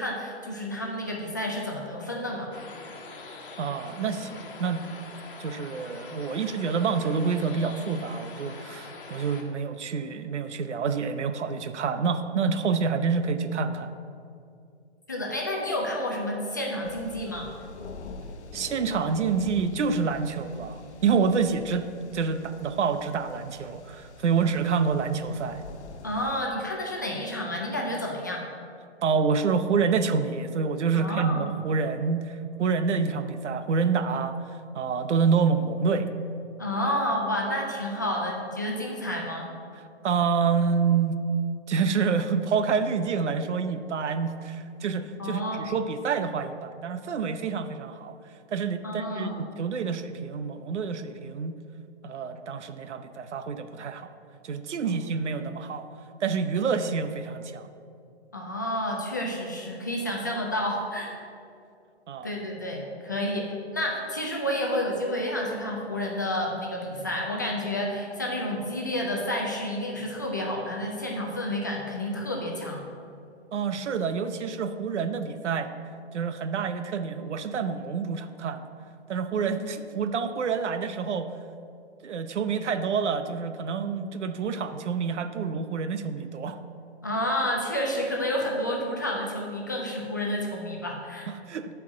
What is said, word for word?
看就是他们那个比赛是怎么得分的嘛。啊，那行，那就是我一直觉得棒球的规则比较复杂，我就我就没有去没有去了解，也没有考虑去看。那那后续还真是可以去看看。是的，哎，那你有看过什么现场竞技吗？现场竞技就是篮球吧，因为我自己只就是打的话，我只打篮球，所以我只看过篮球赛。哦，你看的是哪一场啊？你感觉怎么样？哦，我是湖人的球迷，所以我就是看了湖人、哦、湖人的一场比赛，湖人打呃多伦多猛龙队。哦，哇，那挺好的，你觉得精彩吗？嗯，就是抛开滤镜来说一般，就是就是只说比赛的话一般，但是氛围非常非常好。但是但是球队的水平，猛龙队的水平，呃，当时那场比赛发挥的不太好，就是竞技性没有那么好，但是娱乐性非常强。哦，确实是可以想象得到。啊，对对对，可以。那其实我也会有机会也想去看湖人的那个比赛，我感觉像这种激烈的赛事一定是特别好看的，现场氛围感肯定特别强。嗯、呃，是的，尤其是湖人的比赛，就是很大一个特点。我是在猛龙主场看，但是湖人湖当湖人来的时候，呃，球迷太多了，就是可能这个主场球迷还不如湖人的球迷多。啊，确实，可能有很多主场的球迷更是湖人的球迷吧。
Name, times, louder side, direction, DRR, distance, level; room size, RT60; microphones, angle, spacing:
voice 1, 0.0-2.5 15.1-17.5 26.0-28.4 30.9-31.5 36.6-39.5 45.2-45.7 48.8-49.4 58.3-61.2 62.2-72.9 79.5-79.6 87.0-91.3, left 1 dB, 20° left, -1 dB, 0.4 m, -30 dB
sound 1, 2.5-9.4, left 3 dB, 50° left, 1.4 m, -44 dB
voice 2, 3.6-4.8 5.4-13.9 18.5-25.6 29.0-34.4 34.7-36.1 40.0-41.2 41.7-48.2 48.5-51.6 52.0-54.1 54.4-55.9 56.2-57.7 62.1-62.3 73.5-75.7 76.1-78.7 79.1-81.3 82.0-86.6 91.3-91.7, right 5 dB, 80° right, 10 dB, 0.8 m, -27 dB
sound 2, 16.8-26.4, left 3 dB, 70° left, 0.9 m, -45 dB
8.3 x 4.6 x 7.4 m, 2.4 s
hypercardioid pair, 160°, 34 cm